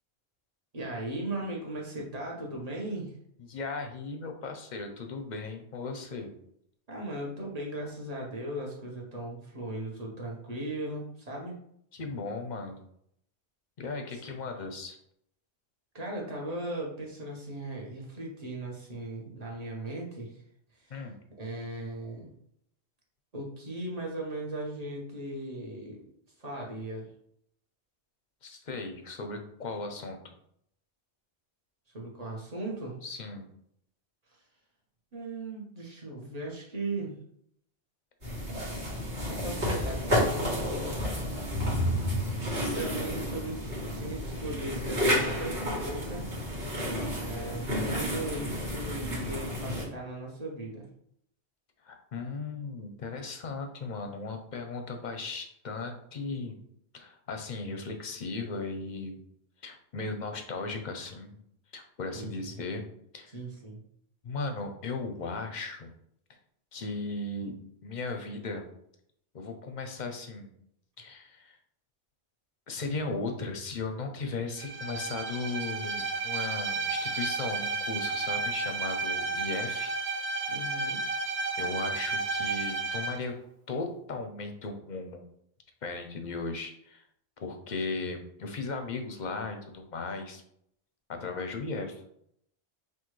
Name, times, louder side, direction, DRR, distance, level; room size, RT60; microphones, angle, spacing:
voice 1, 0.7-3.1 6.9-11.6 14.1-14.2 15.9-20.4 20.8-21.0 21.4-22.3 23.3-26.1 26.4-27.1 31.9-33.0 34.3-34.4 35.1-37.2 39.3-41.0 42.6-46.3 47.2-50.9 62.1-62.4 63.3-63.8 80.5-81.0, right 1 dB, 40° right, -2 dB, 1.1 m, -38 dB
voice 2, 3.5-6.3 12.0-12.8 13.8-15.0 20.9-21.2 28.4-30.2 33.0-33.5 42.6-42.8 51.8-56.5 56.9-59.2 59.6-61.4 61.7-62.8 63.1-63.4 64.2-65.9 66.7-68.7 69.3-70.5 71.0-71.6 72.7-79.9 81.6-83.4 83.7-85.2 85.8-87.0 87.4-90.4 91.1-92.0, left 3 dB, 50° left, 5 dB, 0.7 m, -36 dB
sound 1, 38.2-49.8, equal, 60° right, 1.8 m, -31 dB
Bowed string instrument, 74.6-83.2, right 3 dB, 75° right, 1.0 m, -32 dB
5.9 x 2.4 x 3.1 m, 0.71 s
omnidirectional pair, 1.1 m